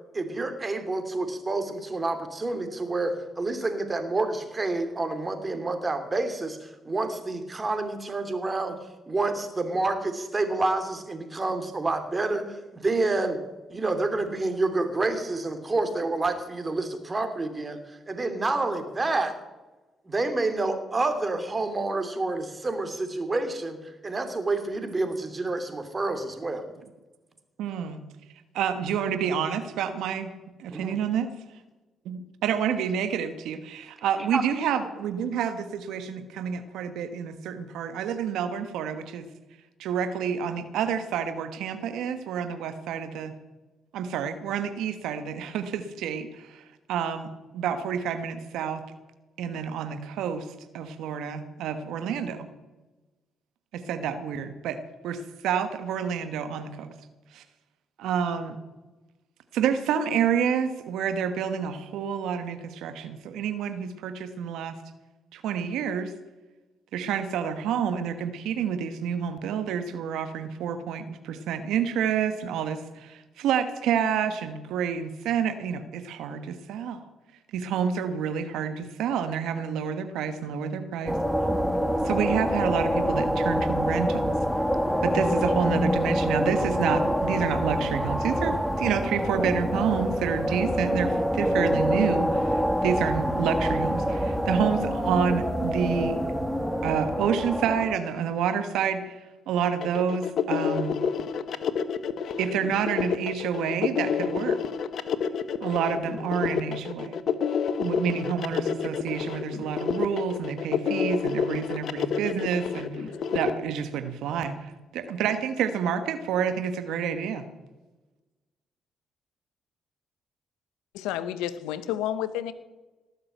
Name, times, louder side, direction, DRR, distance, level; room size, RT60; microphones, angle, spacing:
voice 1, 0.1-13.4 13.7-19.3 20.1-26.6 30.7-31.0 34.3-34.4, right 2 dB, 30° right, 7 dB, 2.9 m, -28 dB
voice 2, 27.6-28.0 28.5-30.3 30.6-31.3 32.0-39.3 39.8-43.3 43.9-48.8 49.4-52.5 53.7-54.8 55.0-56.9 57.3-57.4 58.0-58.6 59.5-64.8 65.3-66.1 66.9-77.0 77.5-81.2 82.0-84.4 85.0-96.2 96.8-101.0 102.4-104.6 105.6-107.2 107.8-117.4, right 7 dB, 80° right, 9 dB, 1.2 m, -29 dB
sound 1, 81.1-98.0, equal, ahead, 1.6 m, -26 dB
sound 2, 99.8-113.5, left 7 dB, 65° left, 1.1 m, -28 dB
voice 3, 120.9-122.5, left 11 dB, 90° left, 14 dB, 0.8 m, -30 dB
18.5 x 6.8 x 9.1 m, 1.1 s
supercardioid pair, 55°, 0 cm